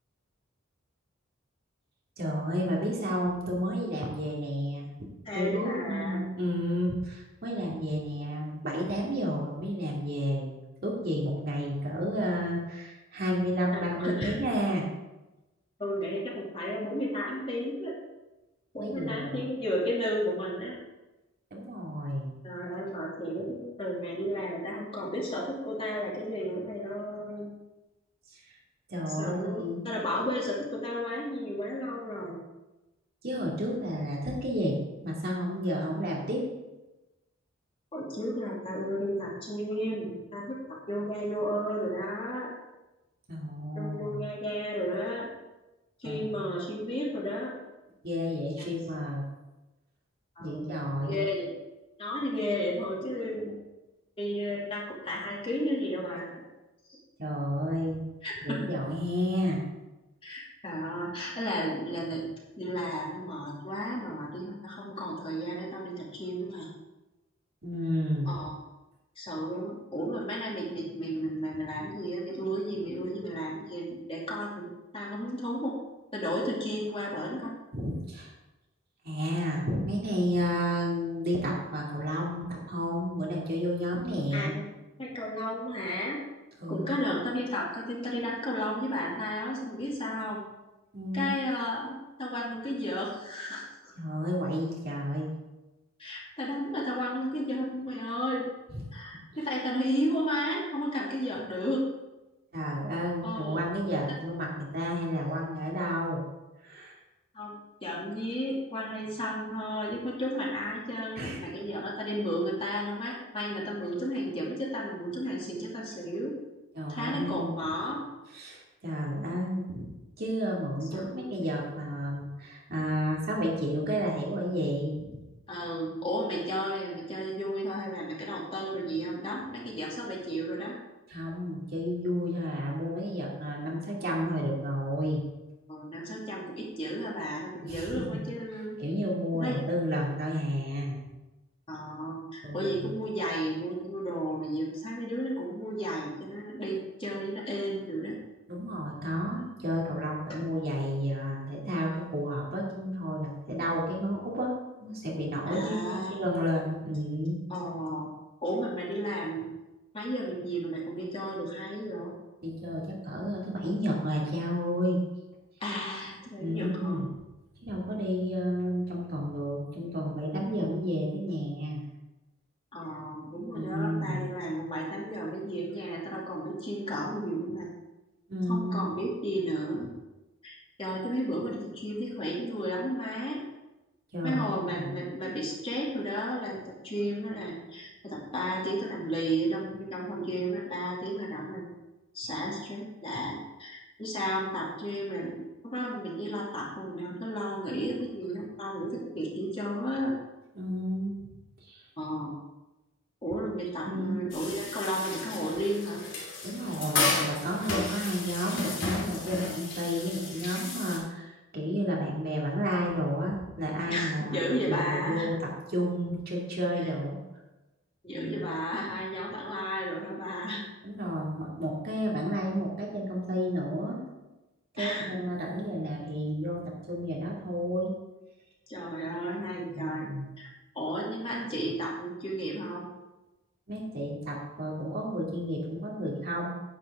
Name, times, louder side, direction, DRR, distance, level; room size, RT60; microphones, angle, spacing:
voice 1, 2.2-4.9 5.3-10.5 10.8-14.9 18.8-19.4 21.5-22.3 28.9-29.8 33.2-34.8 35.0-36.4 43.3-44.2 46.0-46.5 48.0-49.2 50.4-51.2 57.2-58.0 58.4-59.6 60.3-60.4 67.6-68.3 77.7-78.3 79.0-84.5 86.6-87.0 90.9-91.3 94.0-95.3 98.7-98.8 102.5-106.2 106.6-107.0 111.2-111.4 116.7-117.6 118.3-119.9 120.2-124.9 131.1-135.2 137.6-138.2 138.8-141.0 142.4-142.9 148.5-154.5 154.8-157.4 162.4-165.0 166.4-167.1 167.6-171.8 173.5-174.2 178.3-178.8 184.1-185.0 200.5-201.1 201.7-201.8 203.8-204.2 206.4-214.4 214.7-217.2 218.1-218.4 220.8-224.0 224.7-227.9 229.7-230.3 233.7-236.5, equal, 50° right, -2 dB, 2.4 m, -31 dB
voice 2, 5.2-6.2 13.7-14.3 15.8-17.9 18.7-20.7 22.4-27.5 29.2-32.4 37.9-40.6 40.9-42.5 43.7-45.3 46.0-47.5 50.4-50.7 51.1-51.5 52.0-53.6 54.2-56.4 56.9-57.0 58.2-58.6 60.2-62.3 62.6-66.7 68.3-68.5 69.2-74.7 74.9-75.7 76.1-77.5 84.3-84.6 85.0-86.2 86.7-90.4 91.1-93.9 96.0-98.4 98.9-101.8 103.2-103.6 107.3-107.5 107.8-116.4 116.9-118.0 120.9-121.3 125.5-130.7 135.7-138.8 139.3-139.6 141.7-148.1 150.3-150.4 155.5-156.1 157.5-158.1 158.4-159.4 159.9-162.1 165.6-167.0 172.7-177.7 178.5-179.9 180.4-183.4 184.2-191.7 192.1-200.1 202.0-202.3 203.2-206.0 213.9-215.3 216.8-216.9 218.0-220.6 224.8-225.2 228.7-230.1 230.4-230.5 230.7-232.9, equal, 30° left, -4 dB, 2.5 m, -33 dB
sound 1, 204.3-211.0, left 3 dB, 65° left, 3.0 m, -33 dB
10.0 x 9.4 x 3.7 m, 1.0 s
head